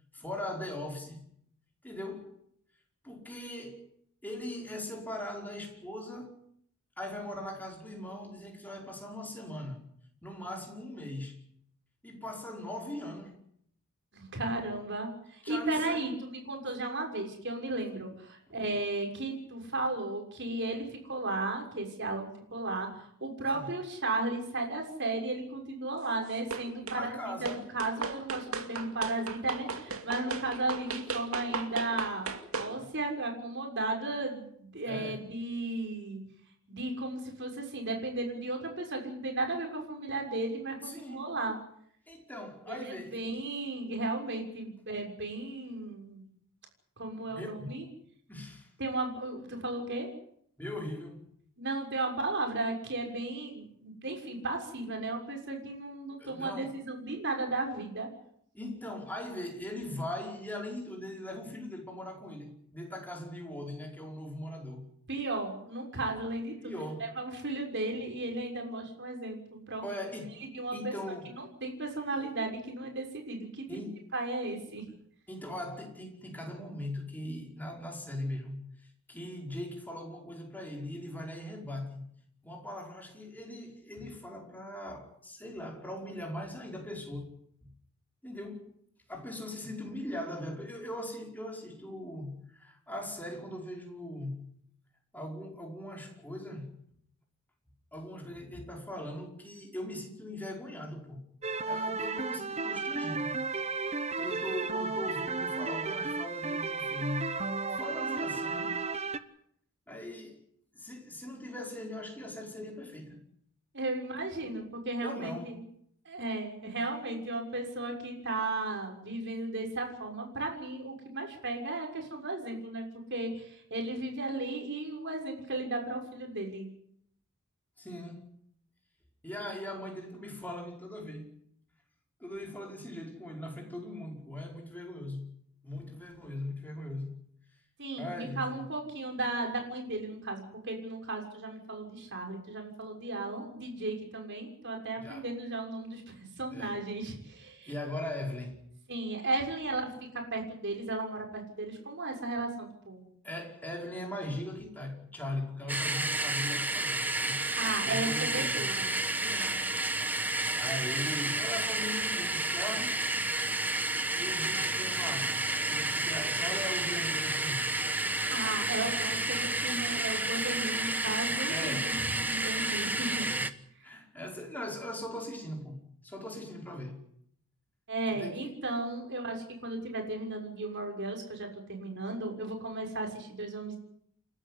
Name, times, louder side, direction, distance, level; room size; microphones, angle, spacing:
voice 1, 0.1-1.3 1.8-2.4 3.0-3.9 4.2-6.4 7.0-9.8 10.2-11.4 12.0-13.4 15.4-16.1 23.5-23.7 26.8-27.6 32.8-32.9 34.9-35.2 40.8-41.3 42.1-43.4 47.3-47.7 48.3-48.7 50.6-51.2 56.2-56.7 58.5-64.9 66.6-67.1 69.8-71.4 73.7-74.1 75.3-82.1 82.4-87.4 87.6-87.7 88.2-88.7 89.1-94.5 95.1-96.7 97.9-101.3 101.7-103.5 104.1-107.4 107.7-108.8 109.9-110.4 110.7-113.2 115.0-115.6 127.8-128.3 129.2-131.3 132.2-135.3 135.6-137.2 138.0-138.7 145.0-145.3 146.5-147.2 147.7-148.6 153.2-157.5 157.8-158.8 159.3-159.7 160.3-163.0 164.2-167.7 171.5-172.0 173.2-173.5 173.8-177.1 178.1-178.6, left 1 dB, 10° left, 5.3 m, -40 dB
voice 2, 14.1-22.9 23.2-32.3 32.6-36.2 36.7-41.6 42.7-46.2 47.0-47.9 48.8-50.1 51.6-58.1 65.1-69.8 70.5-70.9 71.3-73.6 74.1-74.9 113.7-115.6 116.0-126.7 137.8-147.7 148.9-149.8 150.1-153.1 157.6-159.6 168.3-173.2 177.9-183.8, right 2 dB, 55° right, 6.5 m, -35 dB
sound 1, 26.5-27.0 27.5-32.7, right 4 dB, 75° right, 2.5 m, -36 dB
sound 2, 101.4-109.2, right 4 dB, 30° right, 1.1 m, -33 dB
sound 3, 155.7-173.5, right 2 dB, 10° right, 1.1 m, -31 dB
29.5 x 12.5 x 10.0 m
head